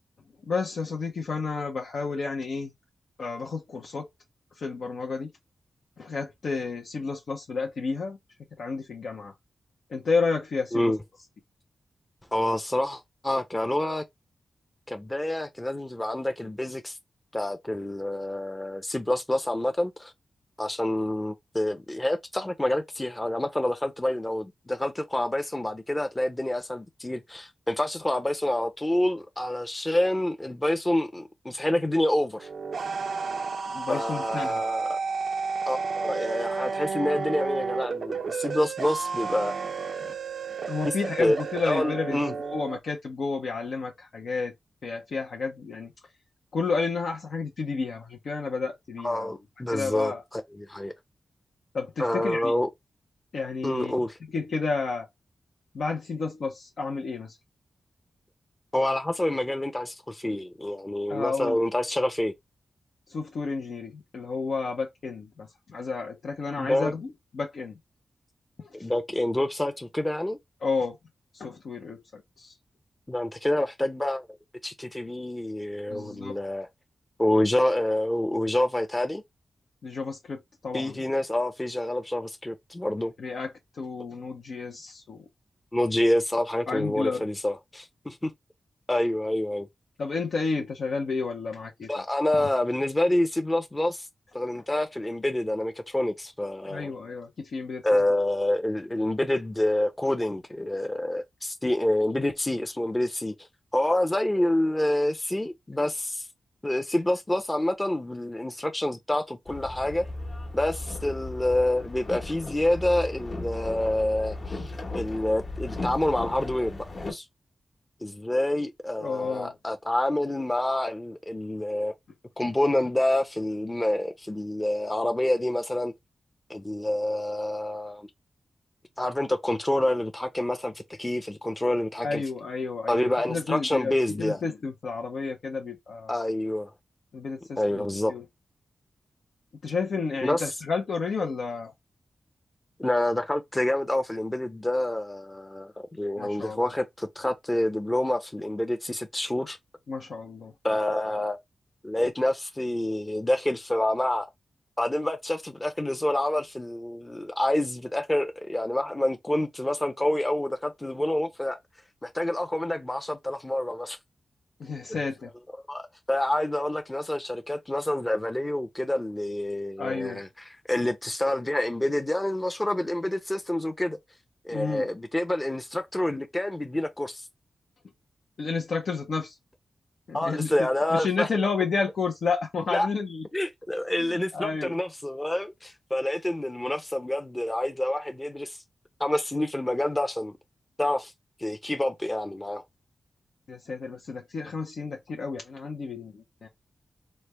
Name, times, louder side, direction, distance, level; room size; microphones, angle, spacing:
voice 1, 0.5-2.7 3.2-4.1 4.6-5.3 6.0-8.2 8.6-9.3 9.9-10.9 33.7-34.6 40.0-40.2 40.7-44.5 44.8-45.9 46.5-49.3 49.7-50.2 51.7-52.5 53.3-53.9 54.3-55.1 55.7-57.4 61.1-61.6 63.1-67.8 68.6-68.8 70.6-71.0 71.3-72.5 75.9-76.4 79.8-81.0 83.2-85.3 86.7-87.2 90.0-91.9 96.6-97.9 119.0-119.5 132.0-136.1 137.1-138.2 139.6-141.7 146.2-146.6 149.9-150.5 164.6-165.3 169.8-170.2 174.5-174.9 178.4-179.4 180.1-183.2 184.0-184.7 193.5-196.5, left 4 dB, 75° left, 0.6 m, -31 dB
voice 2, 12.3-14.0 14.9-17.0 17.3-20.1 20.6-32.5 33.9-35.0 35.7-39.6 41.2-41.4 41.7-42.3 49.0-50.9 52.0-52.7 53.6-54.2 58.7-62.3 66.6-66.9 68.7-70.4 73.1-74.3 74.6-76.7 77.2-79.2 80.7-83.1 85.7-88.3 88.9-89.7 91.9-94.1 94.3-96.9 97.8-103.3 103.7-106.2 106.6-110.1 110.5-117.2 118.0-121.9 122.4-125.9 126.5-128.1 129.0-132.2 132.9-134.4 136.1-136.7 137.6-138.1 140.2-140.5 142.8-149.6 150.6-151.4 151.8-154.3 154.8-161.6 162.0-164.0 165.7-165.8 166.1-174.0 174.4-177.2 180.1-181.3 182.7-182.9 183.3-188.6 189.0-190.4 190.8-191.1 191.4-192.6, left 1 dB, 20° left, 0.6 m, -27 dB
sound 1, 32.4-42.8, right 5 dB, 70° right, 0.4 m, -31 dB
Boat Water vehicle, 109.5-117.1, left 2 dB, 60° left, 1.1 m, -36 dB
3.2 x 2.2 x 3.2 m
cardioid pair, 50°, 0 cm